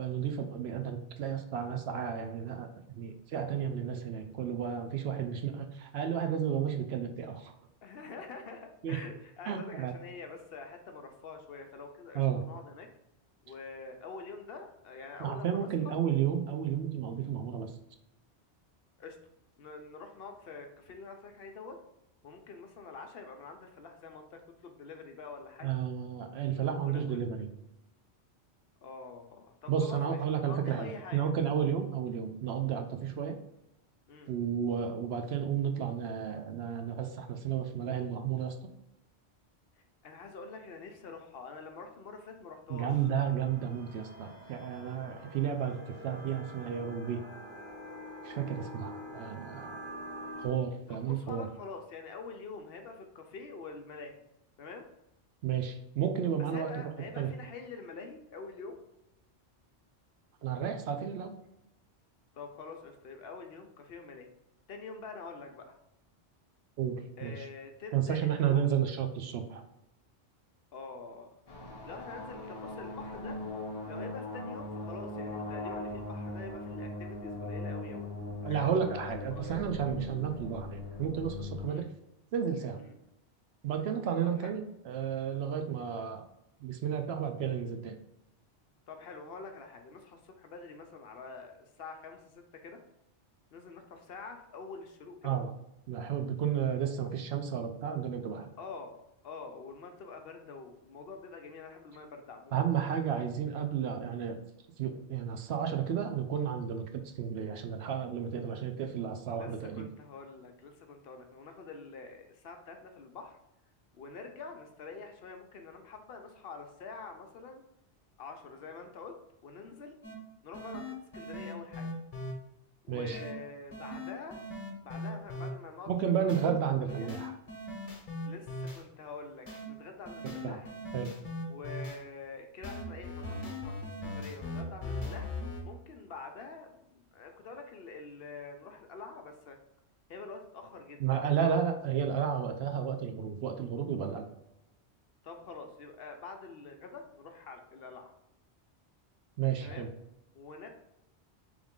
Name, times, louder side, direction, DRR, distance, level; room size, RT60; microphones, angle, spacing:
voice 1, 0.0-7.5 8.8-9.0 9.5-9.9 12.1-12.4 15.2-17.7 25.6-27.5 29.7-33.4 34.3-38.5 42.7-47.2 48.2-49.8 50.4-51.5 55.4-56.7 57.2-57.3 60.4-61.3 66.8-67.5 67.9-69.6 78.4-81.9 82.3-82.8 83.6-86.2 86.6-88.0 95.2-95.5 95.9-98.5 102.5-104.4 104.8-106.9 107.2-109.9 122.9-123.2 125.9-127.3 130.4-130.6 130.9-131.1 141.0-144.2 149.4-149.9, right 8 dB, 70° right, 5 dB, 0.8 m, -32 dB
voice 2, 7.8-12.9 13.4-15.7 19.0-19.2 19.6-21.8 22.2-25.8 26.6-27.2 28.8-31.3 34.1-34.3 40.0-42.9 50.9-54.2 54.6-54.9 56.5-58.8 62.3-64.3 64.7-65.8 67.2-68.8 70.7-71.4 71.8-73.4 73.8-79.7 81.7-81.9 82.8-82.9 84.2-84.5 88.9-92.8 93.5-95.4 98.6-99.0 99.2-102.6 109.3-113.4 113.9-117.6 118.2-119.2 119.4-119.9 120.4-121.9 122.8-124.4 124.8-126.1 126.9-127.1 128.2-130.7 131.5-133.7 134.0-135.3 135.6-139.6 140.1-141.1 145.2-148.1 149.6-149.9 150.3-150.7, left 4 dB, 65° left, 5 dB, 0.7 m, -46 dB
sound 1, 42.8-50.5, equal, 45° right, 1.6 m, -46 dB
sound 2, 71.5-81.7, left 2 dB, 25° left, 0.8 m, -40 dB
sound 3, 120.0-120.1 120.5-122.3 123.1-123.3 123.7-125.5 126.3-126.5 126.9-128.8 129.5-129.7 130.1-132.0 132.6-135.6, left 1 dB, 45° left, 1.0 m, -39 dB
3.5 x 3.2 x 3.6 m, 0.86 s
omnidirectional pair, 1.2 m